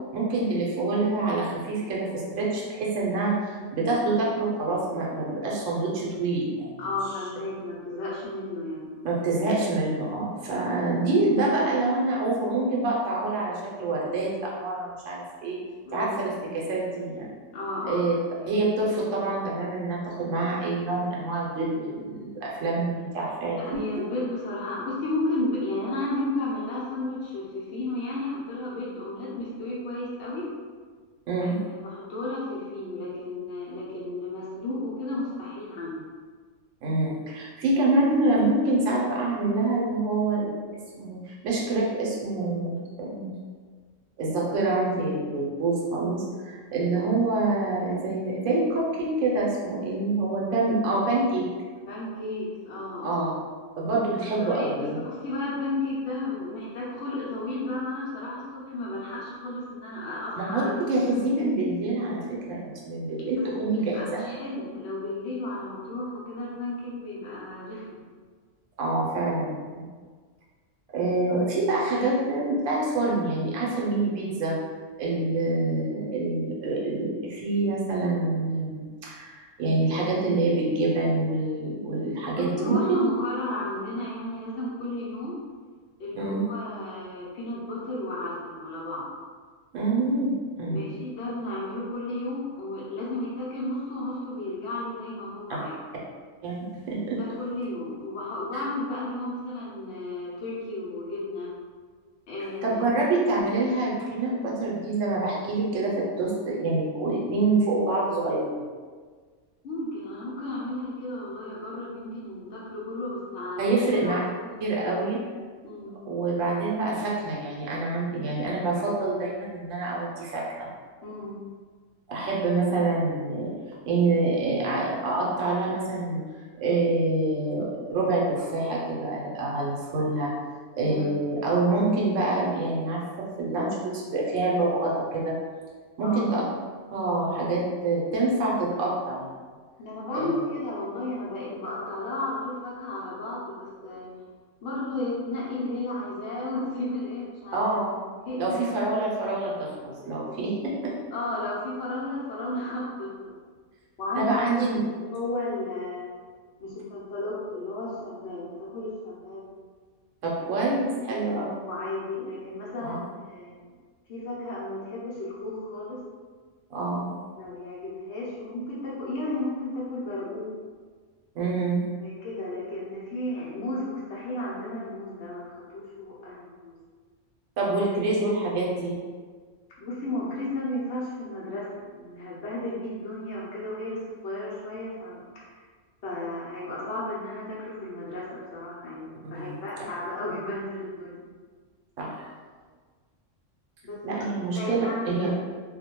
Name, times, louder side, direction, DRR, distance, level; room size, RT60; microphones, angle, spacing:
voice 1, 0.1-6.7 9.0-15.6 15.9-17.3 17.9-18.2 18.5-23.8 31.3-31.6 36.8-40.5 41.0-43.3 44.2-51.4 53.0-53.3 53.8-55.0 60.5-60.6 60.9-62.2 62.5-64.4 68.8-69.8 70.9-74.6 75.0-83.1 86.2-86.4 89.7-91.0 95.5-95.6 96.4-97.2 102.6-108.5 113.6-114.2 114.6-115.2 116.1-120.7 122.1-123.5 123.9-126.2 126.6-130.3 130.7-135.4 136.0-136.5 136.9-139.3 140.1-140.5 147.5-147.9 148.4-150.9 154.1-154.8 160.2-161.5 162.8-163.0 166.7-167.1 171.3-171.8 177.6-179.0 189.3-189.5 192.0-192.2 194.0-195.3, right 2 dB, 80° right, -4 dB, 1.0 m, -26 dB
voice 2, 6.8-9.0 15.9-16.1 17.5-18.0 18.4-18.5 23.5-30.5 31.4-36.0 51.9-53.3 54.4-61.0 63.6-68.0 82.3-85.4 86.0-89.1 90.7-95.9 97.2-101.5 102.3-102.8 109.6-113.7 114.0-114.2 114.4-114.6 115.6-115.9 121.0-121.4 130.8-131.0 136.0-136.3 139.8-144.1 144.6-147.7 148.3-148.6 149.9-150.0 151.1-153.4 154.0-154.6 155.0-156.1 156.6-159.5 161.4-163.7 164.1-166.0 167.3-170.5 172.0-176.7 179.8-185.2 186.0-191.3 193.8-194.3 194.5-195.3, left 2 dB, 65° left, -7 dB, 0.8 m, -33 dB
2.3 x 2.1 x 2.8 m, 1.5 s
omnidirectional pair, 1.3 m